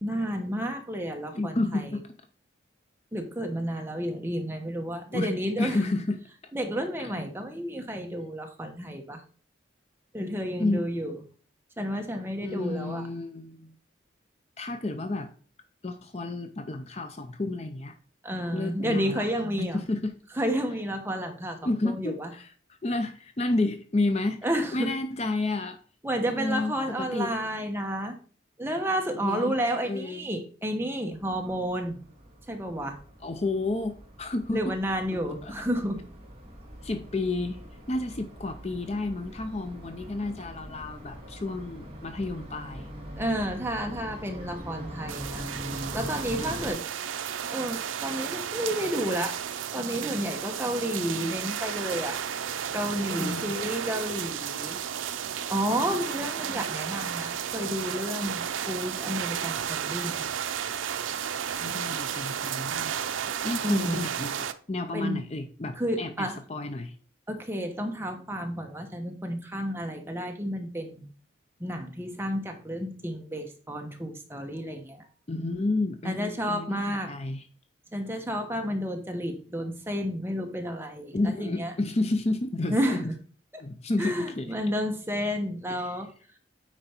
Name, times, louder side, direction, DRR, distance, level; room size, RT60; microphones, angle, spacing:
voice 1, 0.0-2.0 3.1-5.8 6.5-9.2 10.1-11.2 11.8-13.1 18.2-19.8 20.4-22.3 24.4-24.9 26.0-28.2 28.6-32.0 32.5-33.0 34.5-36.1 43.2-45.5 45.9-46.8 47.5-49.4 49.7-52.2 52.7-54.8 55.5-60.2 63.6-64.1 64.9-65.2 65.7-66.4 67.3-71.1 71.6-75.0 76.0-77.1 77.9-81.7 82.7-83.1 83.5-83.6 84.0-86.1, equal, 10° right, 3 dB, 1.0 m, -31 dB
voice 2, 1.3-2.1 5.1-5.3 5.6-6.2 7.0-7.1 10.6-10.8 12.4-13.7 14.6-15.3 15.8-18.0 18.5-19.3 19.6-20.1 21.6-22.5 22.8-24.4 24.7-25.8 26.3-27.3 29.1-29.6 29.8-30.2 33.2-34.7 35.4-35.5 36.8-37.6 37.9-42.9 46.4-46.5 53.2-53.5 61.6-63.0 63.4-66.9 75.3-77.4 81.1-83.0 83.6-84.5 85.8-85.9, left 2 dB, 35° left, 8 dB, 0.6 m, -31 dB
sound 1, 31.1-46.7, equal, 30° right, 1.8 m, -42 dB
sound 2, 45.1-64.5, right 8 dB, 90° right, 0.5 m, -33 dB
9.0 x 4.5 x 4.4 m, 0.41 s
head